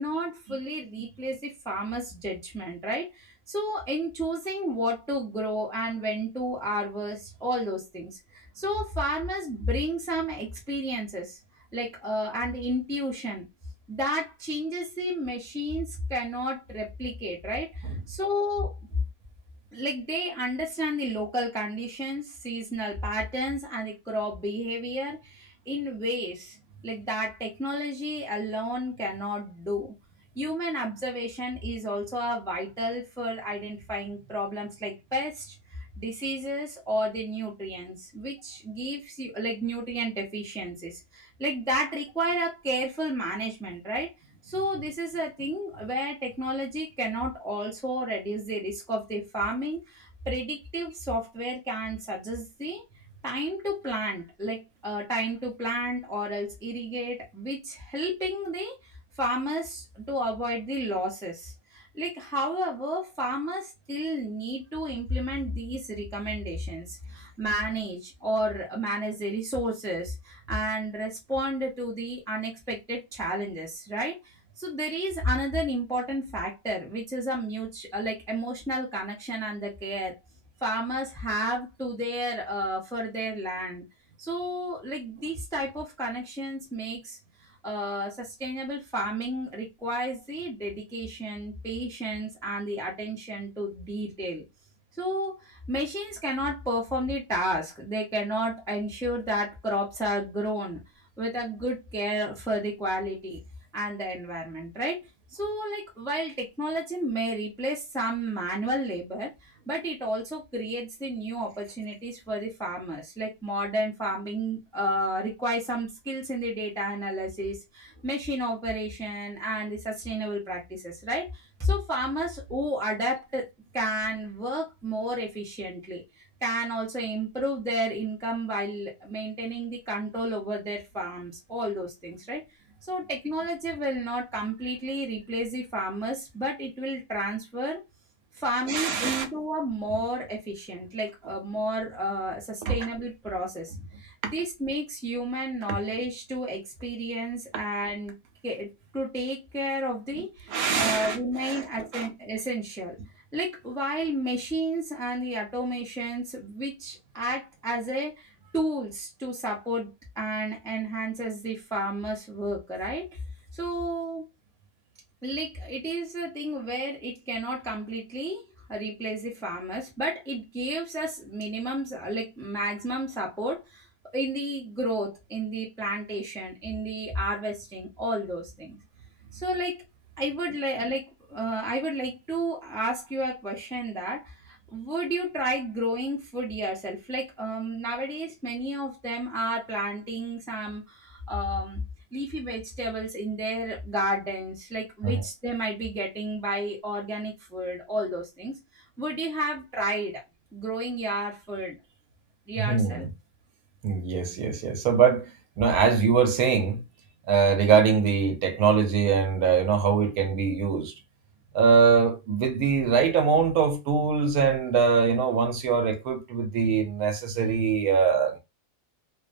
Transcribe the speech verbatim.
not fully replace the farmer's judgment, right? So, in choosing what to grow and when to harvest, all those things. So, farmers bring some experiences like uh, and intuition that changes the machines cannot replicate, right? So like they understand the local conditions, seasonal patterns, and the crop behavior in ways like that technology alone cannot do. Human observation is also a vital for identifying problems like pests, diseases, or the nutrients which gives you like nutrient deficiencies like that require a careful management, right? So this is a thing where technology cannot also reduce the risk of the farming. Predictive software can suggest the time to plant, like uh, time to plant or else irrigate, which helping the farmers to avoid the losses. Like, however, farmers still need to implement these recommendations, manage or manage the resources, and respond to the unexpected challenges, right? So there is another important factor which is a mutual like emotional connection and the care farmers have to their uh, for their land. So like these type of connections makes uh, sustainable farming requires the dedication, patience, and the attention to detail. So machines cannot perform the task, they cannot ensure that crops are grown with a good care for the quality and the environment, right? So like while technology may replace some manual labor, but it also creates the new opportunities for the farmers. Like modern farming uh, requires some skills in the data analysis, machine operation, and the sustainable practices, right? So farmers who adapt can work more efficiently, can also improve their income while maintaining the control over their farms, all those things, right? So technology will not completely replace the farmers, but it will transfer farming into a more efficient, like a more uh, sustainable process. This makes human knowledge to experience and ca- to take care of the uh, remain essen- essential. Like while machines and the automations which act as a tools to support and enhances the farmers work, right? So like it is a thing where it cannot completely replace the farmers, but it gives us minimum like maximum support in the growth, in the plantation, in the harvesting, all those things. So like i would like like uh, I would like to ask you a question that would you try growing food yourself? Like um, nowadays many of them are planting some um, leafy vegetables in their gardens, like which they might be getting by organic food, all those things. Would you have tried growing your food yourself? Mhm. Yes, yes, yes. So, but you know, as you were saying uh, regarding the technology and uh, you know how it can be used, uh, with the right amount of tools and uh, you know once you are equipped with the necessary uh,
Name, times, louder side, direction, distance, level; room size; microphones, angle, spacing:
voice 1, 0.0-11.4 11.7-13.5 13.9-18.7 19.7-26.6 26.8-29.9 30.4-44.1 44.4-52.8 53.2-58.7 59.2-80.2 80.6-83.8 84.2-87.2 87.6-94.4 95.0-100.8 101.2-103.4 103.7-105.0 105.3-123.5 123.7-126.0 126.4-132.4 132.9-137.8 138.3-148.1 148.4-153.0 153.3-159.9 160.2-163.2 163.5-164.3 165.2-168.4 168.7-173.8 174.1-178.8 179.3-179.8 180.2-191.8 192.1-200.2 200.5-201.8 202.5-203.1, right 1 dB, 5° left, 0.3 m, -31 dB
voice 2, 138.7-139.3 142.7-142.8 144.2-144.3 150.5-151.2 151.4-151.6 151.9-152.1 195.0-195.1 202.6-203.1 203.8-205.3 205.6-206.8 207.3-210.9 211.5-218.4, right 6 dB, 80° right, 1.0 m, -22 dB
2.6 x 2.1 x 2.5 m
omnidirectional pair, 1.6 m